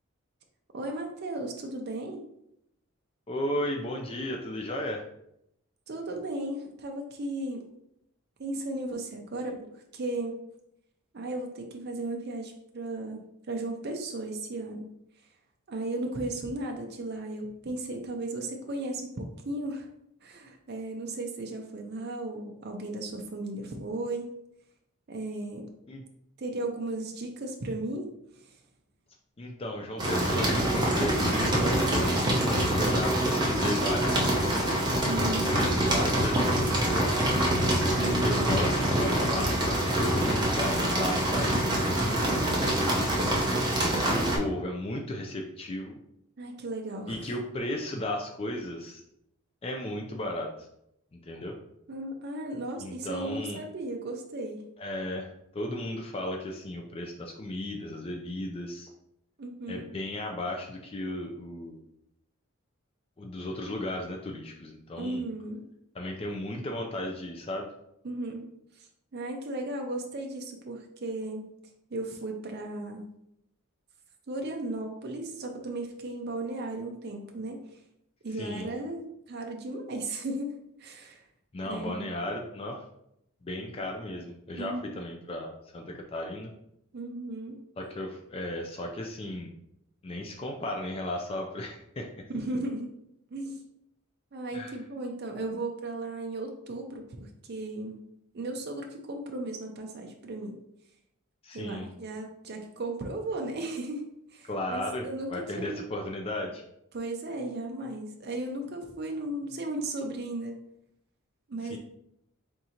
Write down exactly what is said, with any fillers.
Oi, Matheus, tudo bem? Oi, bom dia, tudo jóia? Tudo bem. Tava aqui pensando em você agora porque ah, eu vou ter que fazer uma viagem para para João Pessoa esse ano. Aí eu não conheço nada de lá. Eu pensei, talvez você conheça um pouquinho. É, não sei se você já foi lá ou alguém da sua família foi. É, En- teria algumas dicas para mim? Então, João Pessoa é muito conhecido, né? Eu já pesquisei vários, vários relatos ali de, de pessoas que foram lá e realmente lá parece que o povo é muito receptivo Ai, que legal. e que o preço das coisas é muito barato, entendeu? Ah, ah, nossa, isso eu não Então, sabia, gostei. é, todo mundo fala que assim, o preço das comidas, das bebidas é Uhum. bem abaixo do que o, o dos outros lugares, né, turísticos. Então, Uhum. também tenho muita vontade de ir, sabe? Uhum. Ai, que legal, gostei disso, porque eu fui para Florianópolis, só que eu também fiquei em Balneário um tempo, né? E lá Sim. era caro demais. Não, É. Balneário, não, bem caro mesmo. Eu já fui Uhum. também para Santa Catarina, Uhum. só que eu, é, só que assim, nem se compara, né, em relação ao preço. Ai, que bom. Então, eu vou para lá em outubro, porque meu sogro que comprou mesmo a passagem para mim. E lá, Sim, já, já que comprou, eu vou, né? Mas claro, eu vai nunca perder tinha. essa oportunidade. Pois é, jamais. Aí eu nunca fui, não sei muito sobre ainda. Mas Sim.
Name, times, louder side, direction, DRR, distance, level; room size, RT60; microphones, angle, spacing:
voice 1, 0.7-2.2 5.9-7.6 8.4-10.4 11.1-13.2 13.5-14.9 15.7-19.9 20.2-24.3 25.1-25.7 26.4-28.6 31.6-32.2 35.0-35.5 37.9-38.5 44.3-44.4 46.4-47.2 51.9-54.6 59.4-59.9 65.0-65.6 68.0-68.5 68.8-71.5 71.9-73.1 74.3-77.6 78.2-81.2 81.6-82.1 84.5-84.8 86.9-87.6 92.3-92.9 93.3-93.6 94.3-97.9 98.3-100.6 101.5-104.0 104.3-105.8 106.9-110.5 111.5-111.8, right 2 dB, 50° right, 2 dB, 0.5 m, -35 dB
voice 2, 3.3-5.0 25.9-26.0 29.4-34.8 35.5-37.2 38.0-43.5 44.1-46.0 47.1-49.0 49.6-50.7 51.1-51.6 52.8-53.6 54.8-58.9 59.7-61.8 63.2-65.2 65.9-67.7 78.3-78.7 81.5-82.8 83.4-86.5 87.8-89.5 90.0-92.1 94.5-94.8 101.4-101.9 104.5-106.6 111.6-111.8, left 1 dB, 25° left, 2 dB, 0.4 m, -35 dB
sound 1, 30.0-44.4, right 1 dB, 20° right, 0.8 m, -25 dB
3.7 x 2.7 x 4.3 m, 0.78 s
head